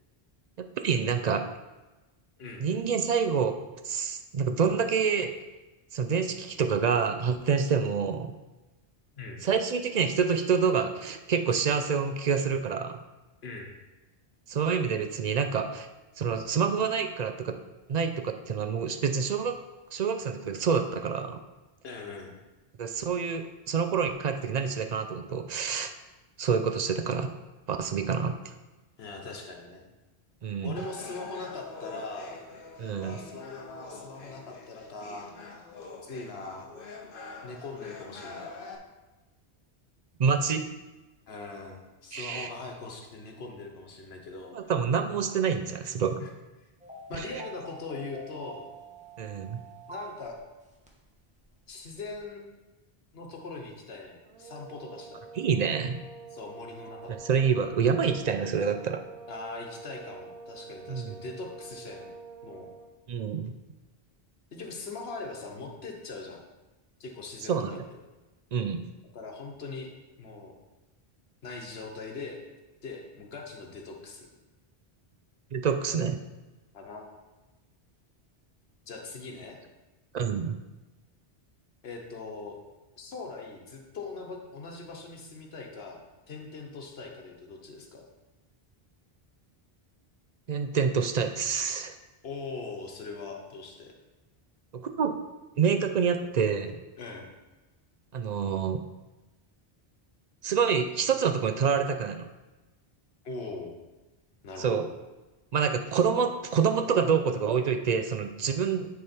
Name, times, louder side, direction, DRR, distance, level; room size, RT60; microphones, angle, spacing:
voice 1, 0.6-1.5 2.6-3.6 3.8-5.3 5.9-8.3 9.4-13.0 14.5-15.9 16.2-17.5 17.9-19.5 19.9-21.4 22.8-25.9 26.4-27.3 27.7-28.5 30.4-30.7 32.8-33.2 40.2-40.6 42.1-42.5 44.5-46.2 47.1-47.2 49.2-49.6 55.4-56.0 57.1-59.0 60.9-61.1 63.1-63.5 67.5-67.8 68.5-68.8 75.5-76.2 80.1-80.6 90.5-92.0 94.7-95.2 95.6-96.8 98.1-98.8 100.4-102.3 104.6-104.8 105.5-108.9, right 6 dB, 55° right, 7 dB, 0.5 m, -27 dB
voice 2, 21.8-22.4 29.0-29.8 30.6-32.4 32.9-35.3 36.0-36.7 37.4-38.5 41.3-44.6 46.2-46.3 46.6-46.7 47.1-48.7 49.9-50.4 51.7-52.4 53.1-55.2 56.3-57.4 59.3-62.1 62.4-62.7 64.5-66.4 67.0-67.8 69.1-69.9 70.2-70.5 71.4-72.4 72.8-74.3 76.7-77.3 78.9-79.6 81.8-82.6 83.0-86.0 86.3-88.0 92.2-93.9 97.0-97.3 103.2-103.8 104.4-104.9, left 3 dB, 75° left, 2 dB, 1.3 m, -41 dB
sound 1, 30.8-38.8, left 3 dB, 60° left, 1.0 m, -45 dB
sound 2, 46.8-51.0 51.4-51.5 51.8-52.2, right 2 dB, 5° right, 1.0 m, -46 dB
sound 3, 54.2-63.0, right 4 dB, 75° right, 0.9 m, -46 dB
9.7 x 3.4 x 4.4 m, 1.1 s
omnidirectional pair, 1.0 m